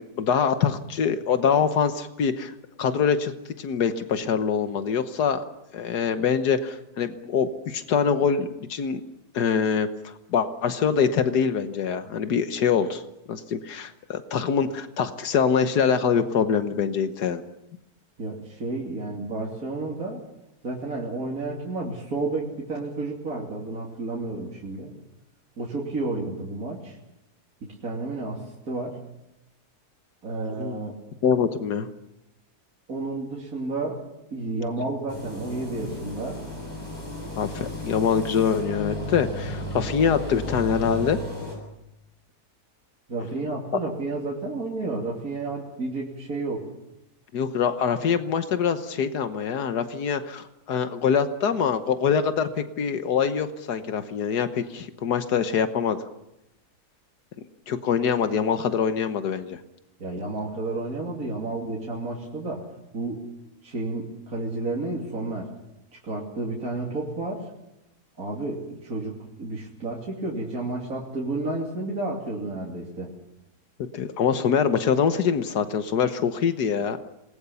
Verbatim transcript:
daha atakçı, o daha ofansif bir kadroyla çıktığı için belki başarılı olmadı. Yoksa e, bence hani o üç tane gol için e, Barcelona yeterli değil bence ya. Hani bir şey oldu. Nasıl diyeyim? E, takımın taktiksel anlayışıyla alakalı bir problemdi bence Inter'in. Ya şey yani Barcelona'da zaten hani oynayan kim var? Bir sol bek bir tane çocuk vardı. Adını hatırlamıyorum şimdi. O çok iyi oynadı bu maç. İki tane mi ne asisti var. Ee, Olmadım ya. Onun dışında Yamal zaten on yedi yaşında. Abi Yamal güzel oynuyor evet de. Rafinha attı bir tane herhalde. Rafinha attı. Rafinha zaten oynuyor. Rafinha'ya diyecek bir şey yok. Yok Rafinha bu maçta biraz şeydi ama ya. Rafinha e, gol attı ama gole kadar pek bir olayı yoktu sanki Rafinha'nın. Ya pek bu maçta şey yapamadı. Çok oynayamadı. Yamal kadar oynayamadı bence. Ya Yamal kadar oynayamadı. Yamal geçen maçta da bu şeyin kalecilerinin Sommer çıkarttığı bir tane top var. Abi çocuk bir şutlar çekiyor. Geçen maçta attığı golün aynısını bir daha atıyordu neredeyse. Evet, evet. Ama Sommer maçın adamı seçilmiş zaten. Sommer çok iyiydi ya.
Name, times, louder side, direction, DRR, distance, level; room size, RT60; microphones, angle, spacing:
voice 1, 0.0-2.5 2.8-3.3 3.6-5.5 5.7-9.0 9.3-13.0 13.3-17.4 30.6-30.8 31.2-31.9 37.4-41.2 47.3-56.0 57.7-59.6 73.9-77.0, left 7 dB, 85° left, 9 dB, 1.7 m, -24 dB
voice 2, 18.2-20.2 20.6-24.9 25.6-27.0 27.6-29.0 30.2-31.0 32.9-34.0 34.3-36.4 43.1-46.7 60.0-62.7 62.9-63.2 63.6-65.5 65.9-67.5 68.2-73.1, right 2 dB, 60° right, -3 dB, 3.3 m, -31 dB
sound 1, 35.1-41.6, equal, 25° left, 7.9 m, -34 dB
27.5 x 20.0 x 7.0 m, 0.89 s
omnidirectional pair, 1.7 m